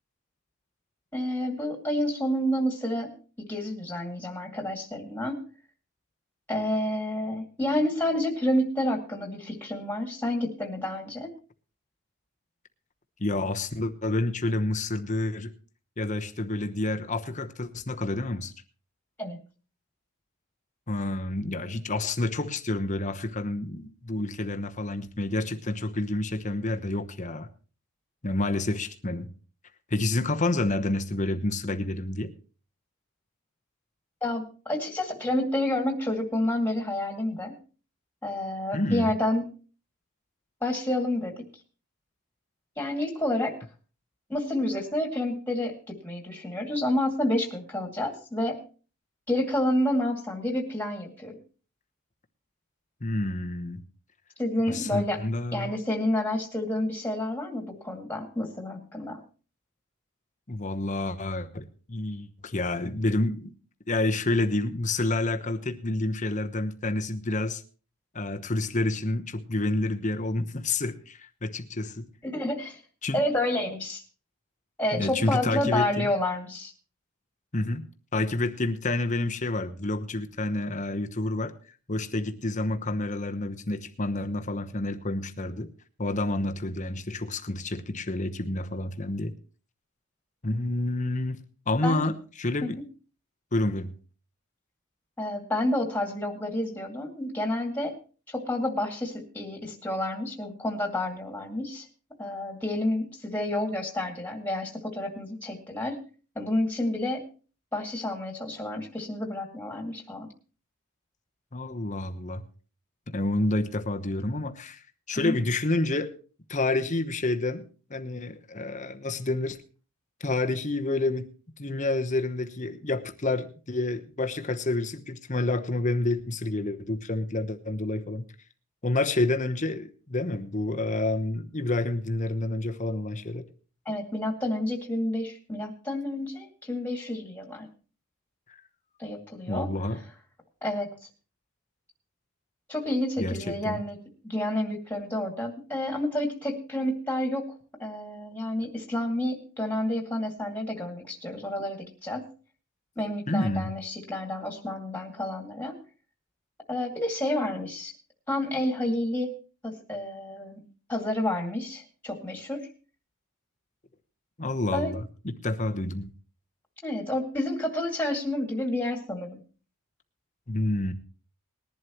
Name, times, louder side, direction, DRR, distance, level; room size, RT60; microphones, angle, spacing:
voice 1, 1.1-3.1 3.4-5.4 6.5-11.3 19.2-19.4 34.2-37.6 38.2-39.4 40.6-41.5 42.8-43.6 44.3-48.6 49.3-51.4 54.4-55.2 55.5-59.2 72.2-72.8 73.1-74.0 74.8-76.7 91.8-92.0 92.6-92.7 95.2-97.9 98.3-101.9 102.2-106.0 106.4-107.2 107.7-110.3 115.2-115.4 133.9-137.7 139.0-139.7 140.6-140.9 142.7-144.0 144.2-147.5 147.8-152.3 153.0-155.8 156.7-157.9 158.3-159.3 159.6-160.6 160.9-162.7 164.7-165.0 166.8-169.4, left 1 dB, 10° left, 2 dB, 2.2 m, -29 dB
voice 2, 13.2-15.5 16.0-18.5 20.9-27.5 28.2-29.3 29.9-32.3 38.7-39.1 53.0-53.8 54.7-55.7 60.5-63.5 63.9-67.6 68.1-72.1 73.0-73.2 74.9-76.1 77.5-77.8 78.1-81.5 81.9-85.7 86.0-89.3 90.4-92.1 92.4-92.8 93.5-93.9 111.5-112.4 113.1-116.1 116.5-119.6 120.2-121.3 121.6-128.3 128.8-133.5 139.5-140.0 143.2-143.8 151.6-151.7 153.3-153.7 164.4-166.1 170.5-170.9, left 2 dB, 35° left, 7 dB, 1.0 m, -29 dB
20.0 x 11.0 x 3.0 m, 0.37 s
head